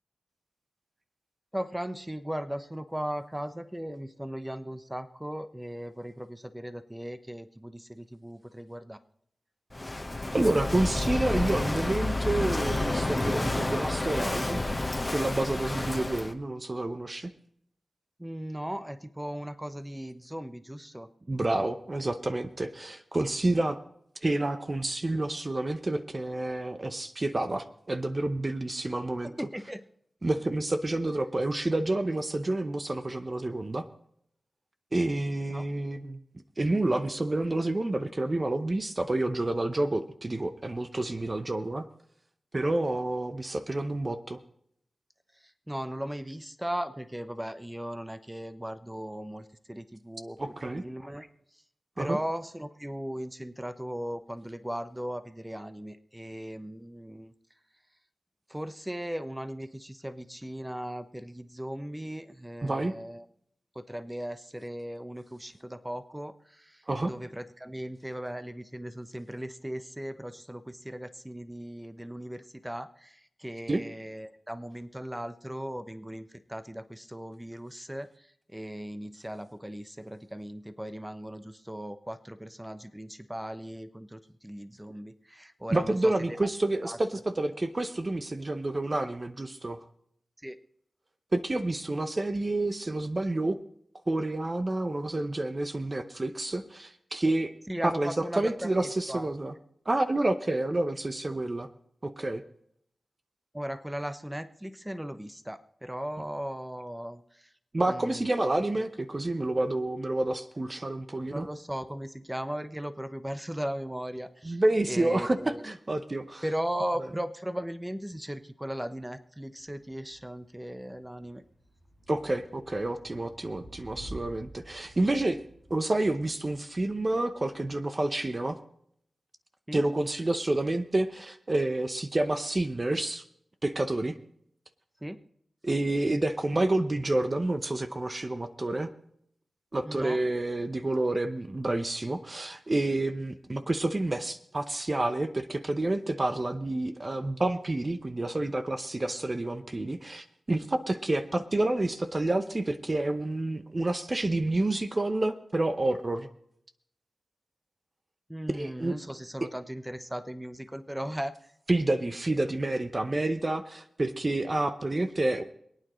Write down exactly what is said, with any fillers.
Ciao Franci, guarda, sono qua a casa che mi sto annoiando un sacco e vorrei proprio sapere da te che tipo di serie T V potrei guardare. Allora, considera io al momento mi sto vedendo The Last of Us, quella basata su videogame, non so se la conosci. Mm, no, è tipo una cosa di zombie, giusto? Bravo, esattamente. Considera, te la consiglio assolutamente perché è spietata, è davvero bellissima al momento. Mi mi sta piacendo troppo. È uscita già la prima stagione e mo stanno facendo la seconda. No? E, e nulla, mi sto vedendo la seconda perché la prima l'ho vista, poi ho giocato al gioco, ti dico, è molto simile al gioco, eh. Però mi sta piacendo un botto. No, non l'ho mai vista perché, vabbè, io non è che guardo molte serie T V Ok. oppure film, Ah. però sono più incentrato quando le guardo a vedere anime. E, mm, forse un anime che ci si avvicina per gli zombie Vai. eh, potrebbe essere uno che è uscito da poco, Ah. dove praticamente, vabbè, le vicende sono sempre le stesse, però ci sono questi ragazzini di- dell'università Sì. che da un momento all'altro vengono infettati da questo virus e inizia l'apocalisse praticamente, poi rimangono giusto quattro personaggi principali contro tutti gli zombie. Ora Ma non so se perdonami, le hai questo che... Aspetta, guardate. aspetta, perché questo tu mi stai dicendo che è un anime, giusto? Sì. Perché io ho visto una serie, se non sbaglio, o coreana, una cosa del genere, su Netflix, che Sì, hanno parla fatto un esattamente della adattamento stessa cosa. anche. Ah, allora ok, allora penso che sia quella. Ok. Ora, quella là su Netflix non l'ho vista, però Ma come si mm, chiama l'anime? Che così me lo vado, me lo vado a spulciare un non lo pochino. so come si chiama perché l'ho proprio perso dalla memoria. Benissimo, E- ottimo. Va Però, bene. però probabilmente se cerchi quella là di Netflix ti esce anche l'anime. Ok, ok, ottimo, ottimo, ottimo, assolutamente. Invece, lo sai, ho visto un film qualche giorno fa al cinema, te lo Sì? consiglio assolutamente, eh, si chiama Sinners, Peccatori, Sì? e- ed è con Michael B. Jordan, non so se conosci come attore, No? l'attore di colore, bravissimo, e, ma questo film è spaziale perché praticamente parla di eh, vampiri, quindi la solita classica storia di vampiri. Il fatto è che è particolare rispetto agli altri perché è un- una specie di musical, però horror. E, Mm, non so se sono e- tanto interessato ai musical, però eh. Fidati, fidati, merita, merita perché ha praticamente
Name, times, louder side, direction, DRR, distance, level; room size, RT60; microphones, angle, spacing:
voice 1, 1.5-9.0 18.2-21.1 29.2-29.8 35.5-35.7 45.7-50.4 50.8-51.3 52.0-57.3 58.5-63.3 63.7-86.4 86.8-87.0 90.4-90.6 97.7-99.3 103.5-107.5 107.9-108.3 111.2-115.6 116.4-121.4 129.7-129.8 135.0-135.2 139.8-140.2 158.3-161.3, equal, 10° right, 11 dB, 0.9 m, -37 dB
Walk footsteps / Wind / Waves surf, 9.7-16.3, left 2 dB, 25° left, 1.2 m, -30 dB
voice 2, 10.3-14.6 15.1-17.3 21.3-23.8 24.2-29.3 30.2-33.9 34.9-36.2 36.6-41.8 42.5-44.4 50.4-50.8 52.0-52.2 62.6-62.9 66.9-67.1 73.7-73.8 85.7-89.8 91.3-93.6 94.1-97.5 97.8-99.5 99.9-101.7 102.0-102.4 107.7-111.5 114.4-116.4 122.1-125.4 125.7-128.6 129.7-133.2 133.6-134.1 135.6-138.9 139.7-156.3 158.6-159.0 161.7-165.4, right 2 dB, 40° right, 9 dB, 0.8 m, -29 dB
Thunder / Rain, 119.6-127.8, right 1 dB, 70° right, 7.0 m, -51 dB
27.0 x 9.1 x 3.1 m, 0.69 s
cardioid pair, 55°, 0 cm